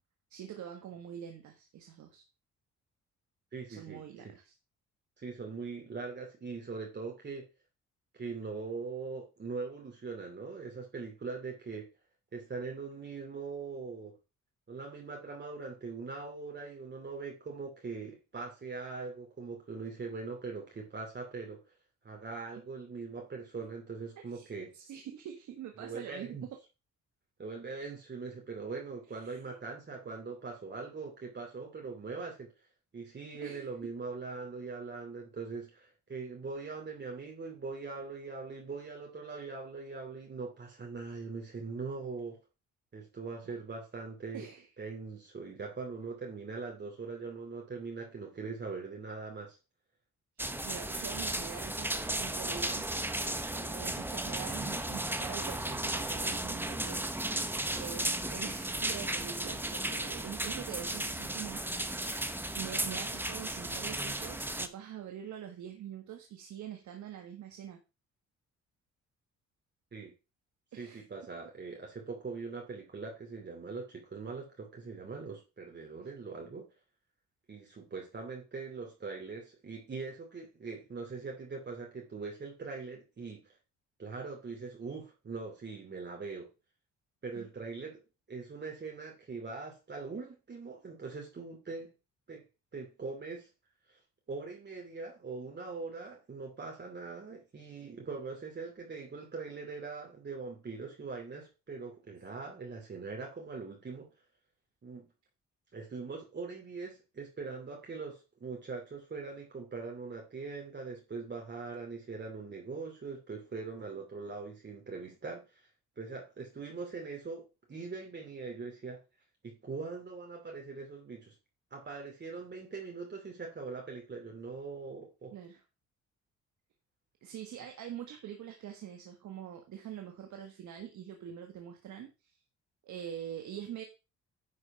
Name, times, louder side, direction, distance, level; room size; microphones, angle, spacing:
voice 1, 0.3-2.2 3.7-4.5 24.3-26.5 29.1-29.6 33.4-33.7 43.4-43.5 44.3-44.7 50.4-52.9 53.3-57.0 57.8-62.0 62.5-67.8 70.7-71.0 87.3-87.5 125.3-125.6 127.2-132.4 132.8-133.8, right 9 dB, 75° right, 1.5 m, -45 dB
voice 2, 3.5-4.3 5.2-7.5 8.1-11.9 12.3-14.2 14.7-21.6 22.0-24.7 25.8-26.5 27.4-32.5 32.9-42.4 42.9-44.5 44.8-49.6 69.9-70.1 70.8-76.7 77.5-83.6 84.0-86.5 87.2-88.0 88.3-91.9 92.3-92.4 92.7-93.5 93.9-94.0 94.3-104.1 104.8-105.1 105.7-115.5 116.0-119.0 119.4-121.3 121.7-125.3, right 4 dB, 35° right, 2.6 m, -41 dB
sound 1, 50.4-64.7, right 1 dB, 5° right, 1.0 m, -35 dB
10.5 x 4.9 x 5.1 m
cardioid pair, 90°, 30 cm